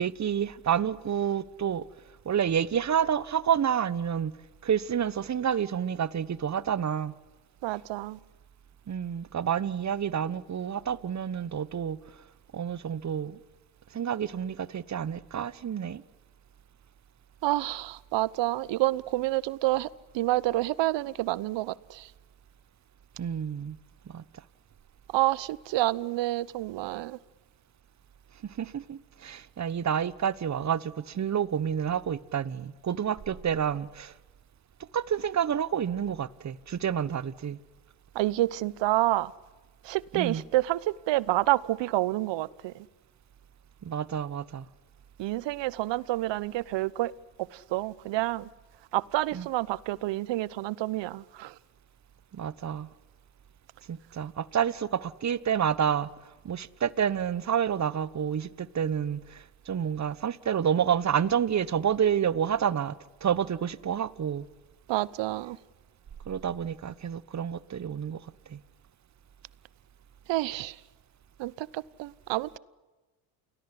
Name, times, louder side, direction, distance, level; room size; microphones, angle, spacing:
voice 1, 0.0-1.9 2.2-4.3 4.6-7.1 8.9-12.0 12.5-13.4 13.9-16.0 23.2-23.8 24.1-24.2 28.4-34.1 34.9-37.6 40.1-40.4 43.8-44.6 49.3-49.5 52.3-52.9 53.9-56.1 56.4-64.5 66.3-68.6, right 8 dB, 35° right, 1.3 m, -29 dB
voice 2, 7.6-8.2 17.4-19.9 20.1-22.1 25.1-27.2 38.1-39.3 39.8-42.9 45.2-47.1 47.4-48.5 48.9-51.6 64.9-65.6 70.3-70.8 71.4-72.6, right 17 dB, 65° right, 1.1 m, -28 dB
29.0 x 20.0 x 10.0 m
supercardioid pair, 70°, 47 cm